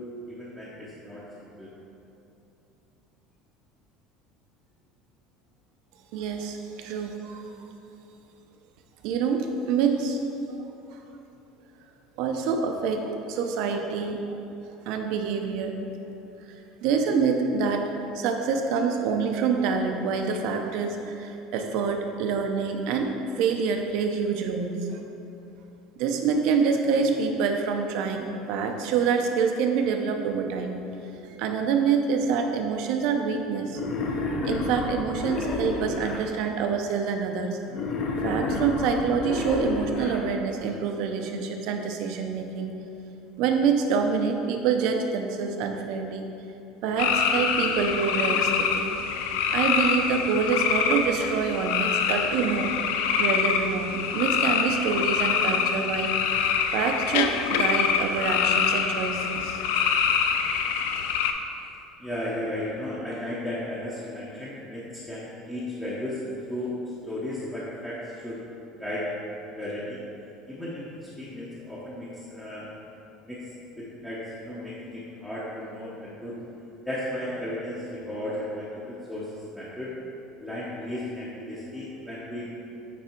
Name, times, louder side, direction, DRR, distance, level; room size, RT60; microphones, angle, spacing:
voice 1, 0.3-1.7 61.0-61.5 62.0-66.2 66.5-66.8 67.0-68.4 68.8-69.1 69.5-70.0 70.5-72.7 73.3-73.5 73.7-76.4 76.8-79.9 80.4-82.5, left 1 dB, 5° left, -8 dB, 0.8 m, -35 dB
voice 2, 6.1-7.4 9.0-10.2 10.9-11.0 12.2-14.2 14.9-15.8 16.8-17.9 18.1-25.0 26.0-30.8 31.2-33.8 34.4-37.6 38.2-42.8 43.4-46.3 46.8-49.0 49.5-52.8 53.2-56.1 56.7-59.6, right 5 dB, 55° right, 4 dB, 0.6 m, -26 dB
Wild animals, 33.7-36.2 37.7-40.2, left 2 dB, 40° left, 0.8 m, -30 dB
sound 1, 47.0-61.3, left 6 dB, 80° left, 0.5 m, -25 dB
9.3 x 3.6 x 4.4 m, 2.9 s
cardioid pair, 170°, 0 cm